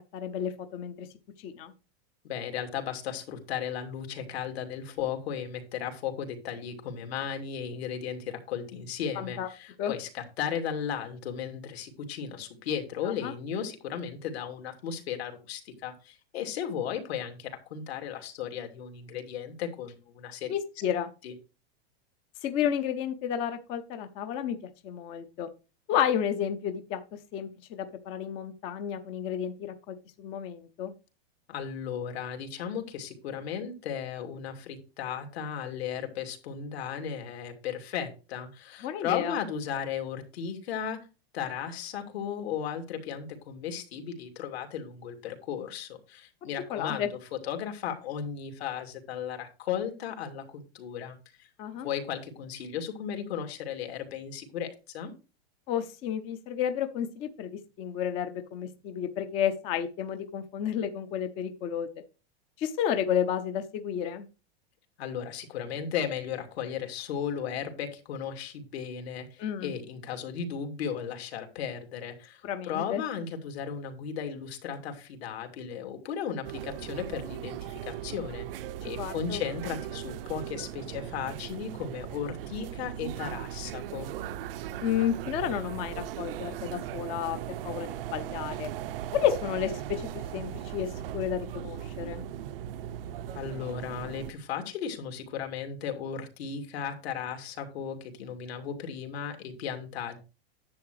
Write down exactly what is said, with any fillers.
Fare belle foto mentre si cucina? Beh, in realtà basta sfruttare la luce calda del fuoco e mettere a fuoco dettagli come mani e ingredienti raccolti insieme. Poi Fantastico. scattare dall'alto mentre si cucina su pietra o Ah-ah. legno sicuramente dà un'atmosfera rustica. E se vuoi puoi anche raccontare la storia di un ingrediente con una Mi serie di ispira. scatti. Seguire un ingrediente dalla raccolta alla tavola mi piace molto. Tu hai un esempio di piatto semplice da preparare in montagna con ingredienti raccolti sul momento? Allora, diciamo che sicuramente una frittata alle erbe spontanee è perfetta. Buona Prova idea. ad usare ortica, tarassaco o altre piante commestibili trovate lungo il percorso. Mi raccomando, Particolare. fotografa ogni fase dalla raccolta alla cottura. Ah-ah. Vuoi qualche consiglio su come riconoscere le erbe in sicurezza? Oh sì, mi mi servirebbero consigli per distinguere le erbe commestibili, perché sai, temo di confonderle con quelle pericolose. Ci sono regole base da seguire? Allora, sicuramente è meglio raccogliere solo erbe che conosci bene e, Mh, in caso di dubbio, lasciar perdere. Prova sicuramente. anche ad usare una guida illustrata affidabile oppure un'applicazione per l'identificazione Ci e guardo. concentrati su poche specie facili come ortica e tarassaco. Mhmm, finora non ho mai raccolto erbe da sola per paura di sbagliare. Quali sono le specie più semplici e sicure da riconoscere? Allora, le più facili sono sicuramente ortica, tarassaco, che ti nominavo prima, e pianta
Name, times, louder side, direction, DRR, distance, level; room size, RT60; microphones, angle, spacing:
voice 1, 0.1-1.1 1.4-1.7 9.2-9.5 9.8-9.9 13.0-13.3 20.5-21.1 22.4-25.5 25.9-27.0 27.3-30.9 38.8-39.4 46.7-47.1 51.6-51.9 55.7-61.9 62.6-64.3 69.4-69.7 72.4-73.0 78.8-79.4 84.8-87.4 87.6-88.7 89.1-92.2, left 9 dB, 20° left, 9 dB, 0.5 m, -31 dB
voice 2, 2.2-20.5 21.2-21.3 31.5-41.0 41.3-47.2 47.4-51.5 51.8-55.1 65.0-78.5 78.8-84.1 93.3-100.2, left 8 dB, 75° left, 5 dB, 2.8 m, -35 dB
sound 1, 76.4-94.3, right 11 dB, 60° right, 0.6 m, -38 dB
10.5 x 7.9 x 3.2 m, 0.30 s
supercardioid pair, 175°, 32 cm